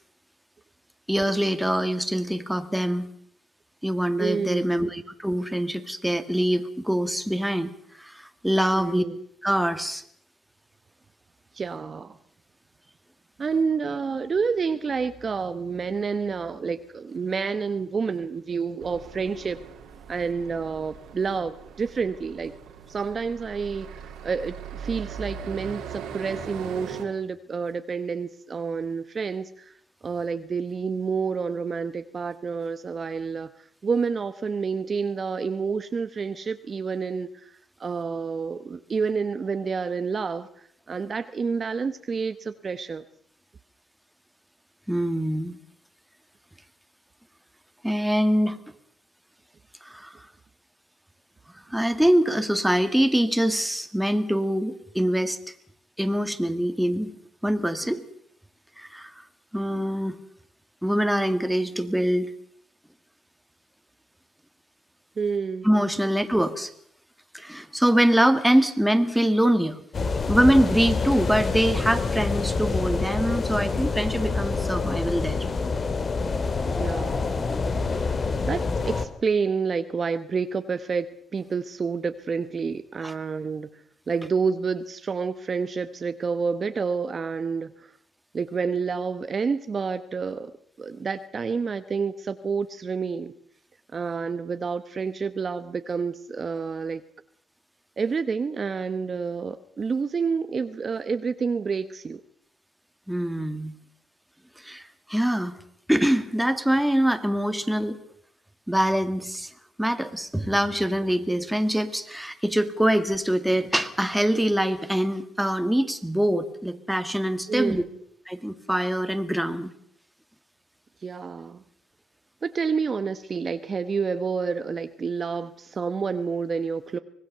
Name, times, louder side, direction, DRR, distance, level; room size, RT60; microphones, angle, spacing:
voice 1, 1.1-3.1 3.8-9.0 9.4-10.0 44.9-45.6 47.8-48.6 49.8-50.3 51.7-55.4 56.0-57.2 57.4-58.0 58.8-59.1 59.5-60.2 60.8-62.3 65.6-66.7 67.3-69.8 70.3-75.5 83.0-83.1 103.1-103.7 104.6-105.6 105.9-108.0 108.7-109.5 109.8-117.8 118.3-119.7, equal, 5° right, 9 dB, 2.1 m, -24 dB
voice 2, 4.2-4.7 8.7-9.2 11.5-12.2 13.4-19.6 20.1-22.5 22.9-29.7 30.0-33.5 33.8-40.5 40.9-43.0 65.2-65.7 76.7-77.3 78.4-83.7 84.1-87.9 88.3-90.5 90.8-93.3 93.9-97.0 98.0-102.2 117.5-117.9 121.0-121.6 122.4-127.0, right 5 dB, 40° right, 10 dB, 1.1 m, -29 dB
sound 1, 18.8-27.0, right 7 dB, 90° right, 3.3 m, -40 dB
sound 2, 69.9-79.1, left 4 dB, 40° left, 2.3 m, -26 dB
25.0 x 19.0 x 6.8 m, 0.68 s
cardioid pair, 90°, 0 cm